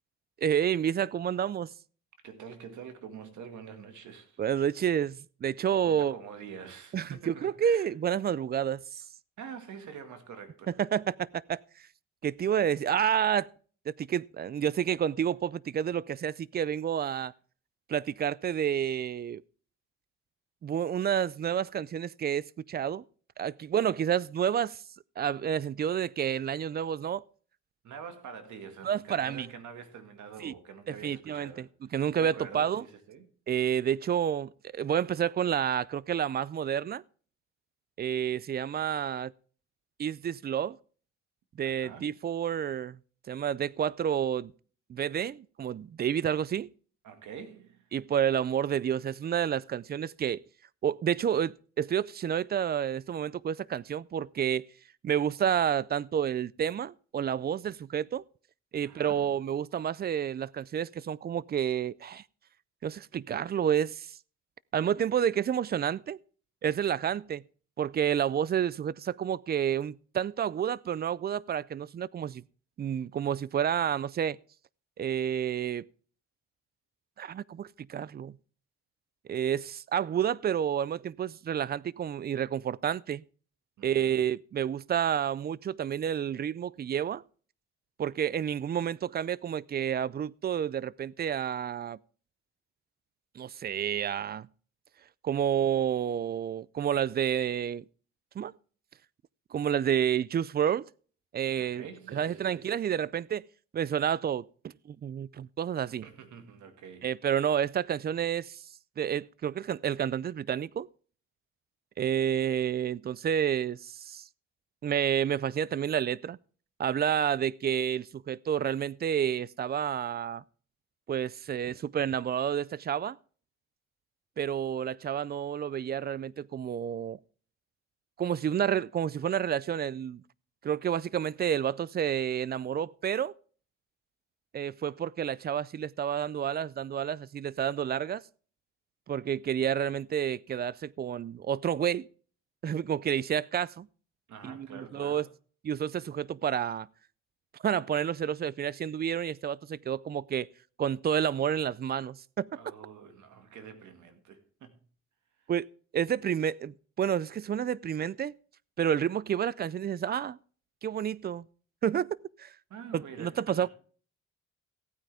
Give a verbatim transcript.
Hey, Misa, ¿cómo andamos? ¿Qué tal? ¿Qué tal? ¿Cómo estás? Buenas noches. Buenas noches. De Cuenta hecho, como días. yo creo que buenas madrugadas. Ah, sí, sería más correcto. ¿Qué te iba a decir? Ah, a ti que yo sé que contigo puedo platicar de lo que sea, así que vengo a platicarte de bu- unas nuevas canciones que he escuchado. Aquí, bueno, quizás nuevas a- en el sentido de que en años nuevos no, Nuevas para ti, o sea, nuevas para canciones que mí. no habías terminado o Sí, que nunca habías escuchado. definitivamente, que nunca ¿De había verdad? Sí, topado. sí, sí. Eh, de hecho, eh, voy a empezar con la, creo que la más moderna. Eh, se llama Is This Love de Ajá. D cuatro, se llama D cuatro V D, como David, algo así. Ok. Y por el amor de Dios, es una de las canciones que, o- de hecho, eh, estoy obsesionado ahorita en este momento con esta canción porque me gusta tanto el tema o la voz del sujeto, eh, Ajá. pero me gusta más eh, las canciones que son como que no sé explicarlo, es al mismo tiempo de que es emocionante, es relajante, porque la voz del sujeto está como que un tanto aguda, pero no aguda para que no suene como si, mm, como si fuera, no sé, eh, ah, ¿cómo explicarlo? Es aguda, pero al mismo tiempo es relajante y, con- y reconfortante. Ujú. Eh, me gusta mucho también el ritmo que lleva, porque en ningún momento cambia como de que abrupto de repente a, no sé, a como, como las de, ¿cómo? Como las de Juice World, Ok, eh, sí, empezaban así sí, tranquilas y sí. de repente me sonaba todo, cosas así. Ok. Eh, pero no, esta canción es, de- eh, creo que el, can- el cantante es británico, eh, entonces me, me fascina también la letra. Habla de que el sujeto realmente estaba, pues, eh, súper enamorado de esta chava, pero la chava no lo veía realmente como como si una re- como si fuera una relación. El, creo que básicamente el vato se enamoró, pero eh, fue porque la chava sí le estaba dando alas, dando alas, así le está dando largas, porque quería realmente quedarse con otro güey, como que le hiciera caso, Ajá, y claro, usó, claro. est- y usó este sujeto para, para ponerlo celoso. Al final sí anduvieron y este vato se quedó como que con todo el amor en las manos. Oh, no, qué deprimente. Pues es deprimente, bueno, es que suena deprimente, pero el ritmo que lleva la canción dices, ah, qué bonito. Ah, ¿No, mira. no te ha pasado?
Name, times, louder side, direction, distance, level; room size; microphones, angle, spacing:
voice 1, 0.4-1.7 4.4-6.1 6.9-9.0 10.7-11.6 12.2-13.5 13.9-17.3 17.9-19.4 20.6-23.0 23.4-24.8 25.2-27.2 28.8-29.5 30.4-30.5 31.0-31.7 31.9-32.8 33.5-37.0 38.0-39.3 40.0-40.8 41.6-43.0 43.3-44.5 44.9-46.7 47.9-50.4 50.8-54.7 55.0-58.2 58.7-62.2 62.8-64.1 64.7-66.2 66.6-67.4 67.8-72.4 72.8-74.4 75.0-75.9 77.2-78.4 79.3-83.2 83.8-87.2 88.0-92.0 93.4-94.5 95.2-97.8 98.4-98.5 99.5-100.9 101.3-101.8 102.1-103.4 103.7-106.1 107.0-108.6 109.0-110.9 112.0-114.2 114.8-116.4 116.8-120.4 121.1-123.2 124.4-127.2 128.2-130.2 130.6-133.3 134.5-138.2 139.1-142.1 142.6-143.9 144.4-145.3 145.6-146.9 147.6-150.5 150.8-152.5 155.5-155.7 155.9-158.3 158.8-160.4 160.8-161.5 161.8-162.1 162.4-162.5 162.9-163.7, right 9 dB, 35° right, 0.4 m, -29 dB
voice 2, 2.2-4.4 5.7-7.9 9.4-10.7 23.8-23.9 27.8-33.3 33.8-33.9 41.6-42.2 47.0-47.9 58.8-59.3 83.8-84.2 101.6-102.7 105.9-107.1 144.3-145.3 152.6-154.8 162.7-163.7, right 7 dB, 70° right, 1.9 m, -46 dB
15.0 x 9.1 x 3.4 m
cardioid pair, 90°, 30 cm